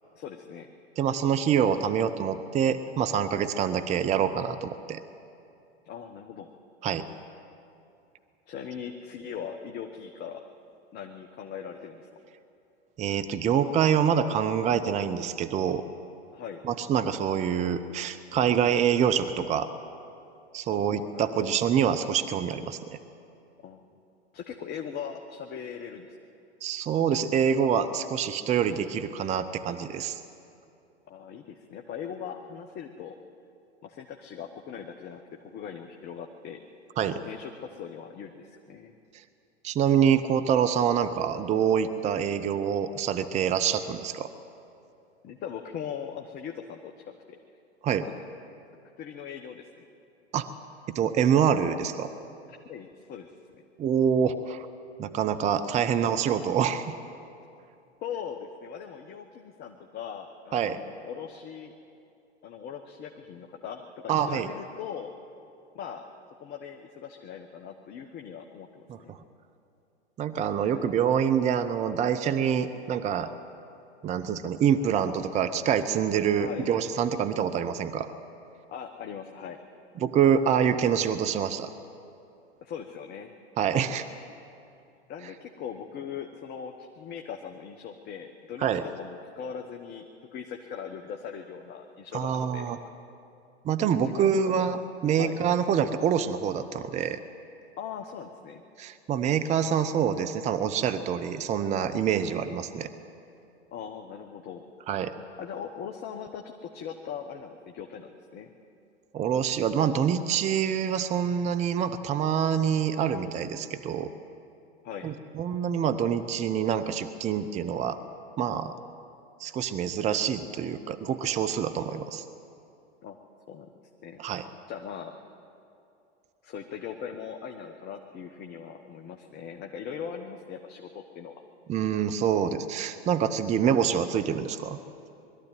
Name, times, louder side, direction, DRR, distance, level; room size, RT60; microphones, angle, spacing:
voice 1, 0.2-0.7 5.8-6.5 8.5-10.4 10.9-12.1 16.3-16.6 20.7-21.5 23.6-23.9 24.3-26.2 31.1-33.1 33.8-36.6 37.2-38.9 45.2-47.4 48.0-48.2 49.0-49.8 52.5-53.6 55.8-55.9 58.0-61.7 62.4-65.1 65.7-66.0 66.4-69.1 70.7-70.8 76.4-76.7 78.7-79.6 82.6-83.3 85.1-90.1 90.3-92.7 93.9-94.6 95.2-95.4 97.8-98.6 103.7-104.6 105.4-108.5 114.8-115.1 123.0-123.2 123.5-123.7 124.0-125.1 126.4-131.4, left 7 dB, 30° left, 4 dB, 1.1 m, -40 dB
voice 2, 1.0-5.0 6.8-7.1 13.0-15.8 16.7-19.7 20.5-22.8 26.6-30.2 37.0-37.2 39.6-44.3 47.8-48.1 50.3-50.5 50.9-52.1 53.8-54.7 55.0-57.0 60.5-60.8 64.1-64.5 68.9-69.2 70.2-73.3 74.0-78.1 80.0-81.7 83.6-84.1 88.6-88.8 92.1-92.8 93.6-97.2 98.8-102.9 104.9-105.1 109.1-114.1 115.0-118.0 118.4-118.7 119.4-122.2 124.2-124.5 131.7-134.8, right 8 dB, 20° right, 10 dB, 0.7 m, -26 dB
21.5 x 13.5 x 9.2 m, 2.6 s
figure-of-eight pair, 105°, 34 cm